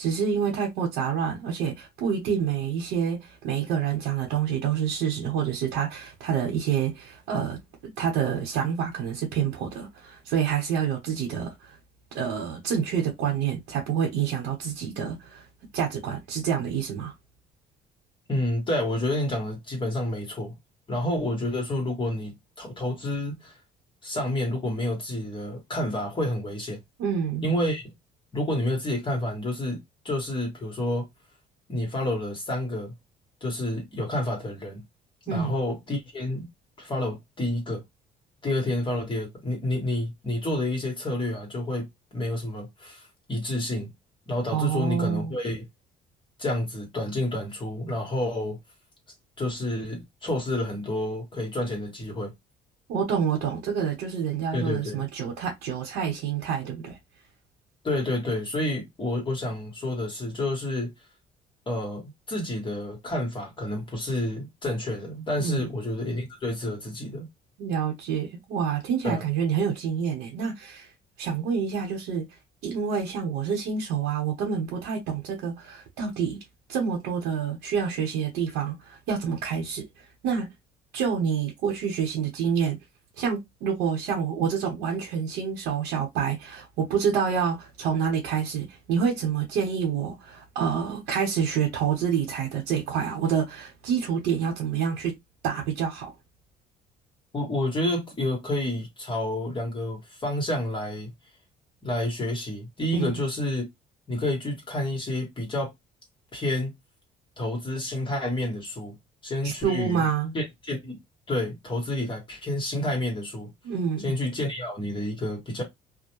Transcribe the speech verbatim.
只是因为太过杂乱，而且不一定每一些每一个人讲的东西都是事实，或者是他他的一些呃他的想法可能是偏颇的，所以还是要有自己的呃正确的观念，才不会影响到自己的价值观，是这样的意思吗？嗯，对，我觉得你讲的基本上没错。然后我觉得说，如果你投投资上面如果没有自己的看法，会很危险。嗯因为如果你没有自己的看法，你就是就是比如说你 follow 了三个就是有看法的人，然嗯后第一天 follow 第一个，第二天 follow 第二个，你你你你做的一些策略啊，就会没有什么一致性，然后导致说你可能哦会这样子短进短出，然后就是错失了很多可以赚钱的机会。我懂我懂，这个就是人家说的什么对对对。韭菜韭菜心态，对不对？对对对，所以我我想说的是，就是呃自己的看法可能不是正确的，但是嗯。我觉得一定是最适合自己的。了解，哇，听起来对啊。感觉你很有经验呢。那想问一下，就是因为像我是新手啊，我根本不太懂这个到底这么多的需要学习的地方要怎么开始。那就你过去学习的经验，像如果像我我这种完全新手小白，我不知道要从哪里开始，你会怎么建议我？呃，开始学投资理财的这一块啊，我的基础点要怎么样去打比较好？我我觉得也可以朝两个方向来来学习。第一个嗯就是你可以去看一些比较偏投资心态面的书，先去书吗？建建立对投资理财偏心态面的书，嗯先去建立好你的一个比较。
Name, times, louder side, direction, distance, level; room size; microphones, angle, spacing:
voice 1, 0.0-7.6 8.0-11.7 12.1-15.4 15.7-17.1 27.0-27.5 35.3-35.5 44.5-45.3 52.9-57.0 65.4-65.6 67.6-70.9 71.2-72.2 72.6-76.4 76.7-79.8 80.2-80.5 80.9-82.8 83.2-95.1 95.4-96.1 102.9-103.2 109.4-110.3 113.6-114.1, right 7 dB, 90° right, 0.9 m, -27 dB
voice 2, 18.3-20.5 20.9-23.6 24.0-26.8 27.4-27.9 28.3-29.8 30.0-31.1 31.7-32.9 33.4-34.8 35.3-36.5 36.8-37.8 38.4-43.9 44.3-45.6 46.4-48.6 49.4-52.3 54.5-55.0 57.8-60.9 61.7-67.3 69.0-69.2 97.3-101.1 101.8-103.6 104.1-105.7 106.3-106.7 107.4-108.9 109.2-111.0 111.3-113.5 114.0-115.6, left 1 dB, 30° left, 1.2 m, -29 dB
2.4 x 2.1 x 2.9 m
cardioid pair, 110°, 17 cm